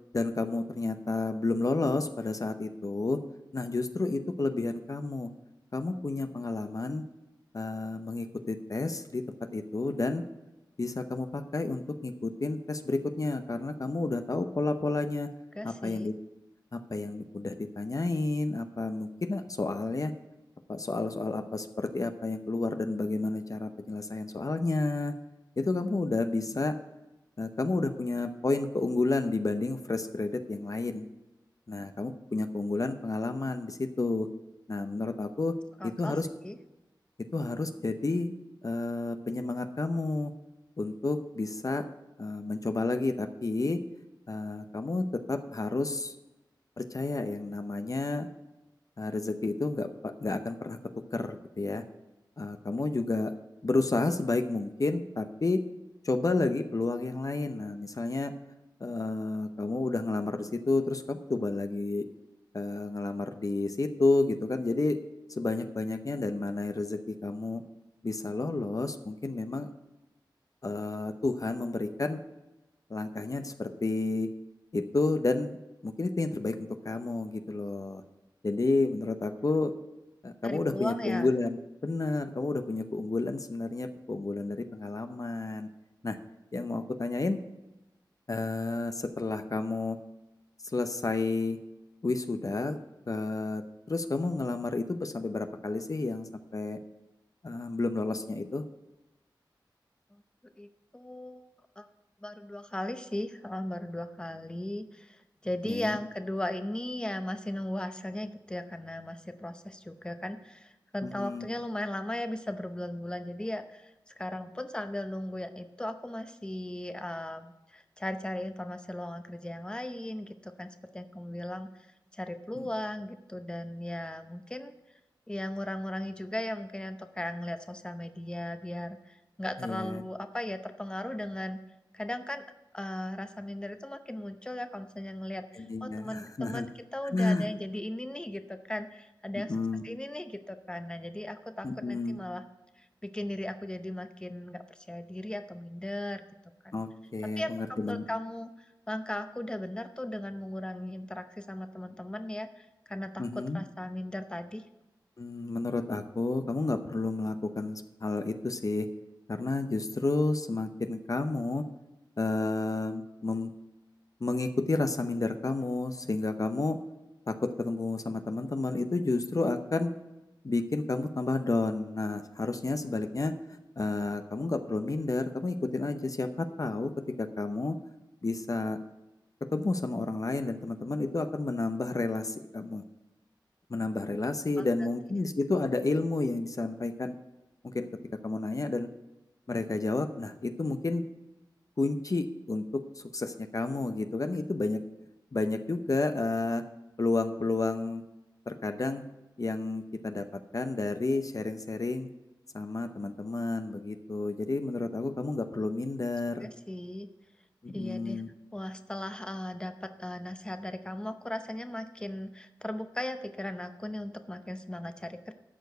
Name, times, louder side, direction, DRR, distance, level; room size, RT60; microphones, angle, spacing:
voice 1, 0.1-3.2 3.5-5.3 5.7-7.0 7.5-10.2 10.8-15.3 15.6-16.1 16.7-20.1 20.7-25.1 25.6-26.8 27.4-31.1 31.7-34.3 34.7-35.6 35.8-36.3 37.2-38.3 38.6-40.3 40.8-41.9 42.2-43.8 44.3-46.1 46.8-48.3 49.0-51.8 52.4-53.3 53.6-55.6 56.0-58.3 58.8-62.1 62.5-65.0 65.3-67.6 68.0-69.7 70.6-72.2 72.9-74.3 74.7-75.6 75.8-78.0 78.4-79.7 80.2-85.7 86.0-86.2 86.5-87.4 88.3-90.0 90.6-91.6 92.0-92.8 93.1-96.8 97.4-98.6 105.7-106.0 111.0-111.4 122.6-122.7 129.6-130.0 135.6-136.7 137.1-137.5 139.5-139.8 141.6-142.2 146.7-148.1 153.2-153.6 155.2-158.9 159.3-161.6 162.2-163.5 164.2-166.8 167.3-169.9 170.4-173.4 173.8-177.8 178.2-178.8 179.5-182.8 183.7-187.1 187.6-187.9 188.2-188.9 189.5-191.0 191.8-194.8 195.3-196.6 197.0-198.0 198.5-199.0 199.4-202.1 202.5-206.5 207.6-208.3, left 3 dB, 45° left, 8 dB, 0.7 m, -31 dB
voice 2, 15.5-16.1 35.8-36.2 36.4-36.6 52.8-52.9 80.4-81.3 100.1-100.2 100.6-101.5 101.8-101.9 102.2-121.7 122.1-124.7 125.3-131.6 131.9-132.4 132.7-139.6 139.8-142.4 142.8-146.2 146.6-146.8 147.2-154.7 184.6-184.7 206.4-207.1 207.7-208.2 208.5-215.3, left 1 dB, 10° left, 8 dB, 0.7 m, -37 dB
13.0 x 4.6 x 7.8 m, 1.0 s
wide cardioid pair, 85°, 8 cm